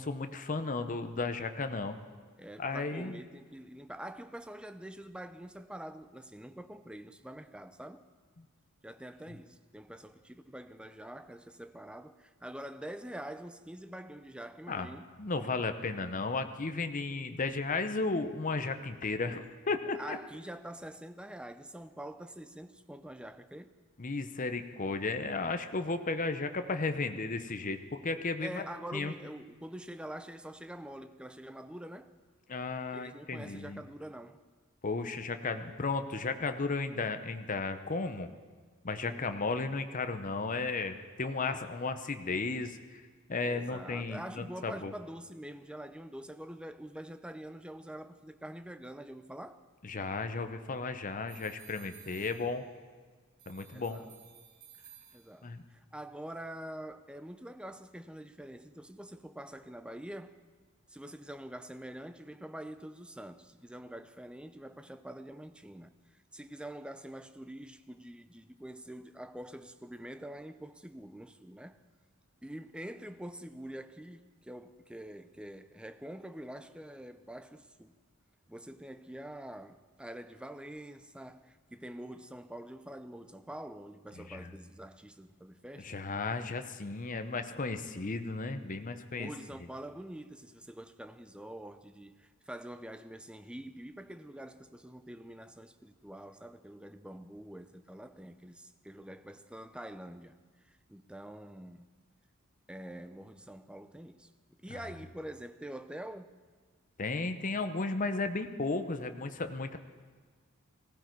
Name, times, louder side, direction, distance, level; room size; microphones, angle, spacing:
voice 1, 0.0-2.0 2.6-3.2 14.7-14.9 15.2-20.2 24.0-28.6 28.9-29.1 32.5-33.8 34.8-38.3 38.8-43.0 43.3-44.9 49.8-52.7 53.5-54.0 55.4-55.6 84.2-84.5 85.8-89.3 104.7-104.8 107.0-109.8, left 3 dB, 40° left, 0.8 m, -34 dB
voice 2, 2.4-8.1 8.8-15.1 20.0-23.7 28.4-32.1 32.9-34.4 39.0-39.5 43.4-49.6 53.7-54.2 55.1-60.4 60.9-71.8 72.4-77.9 78.5-85.9 89.1-100.4 100.6-102.0 102.7-104.3 104.6-106.4, right 1 dB, 5° right, 0.5 m, -46 dB
sound 1, 51.3-52.9 53.4-55.6, right 9 dB, 65° right, 3.9 m, -57 dB
19.0 x 15.5 x 4.6 m
head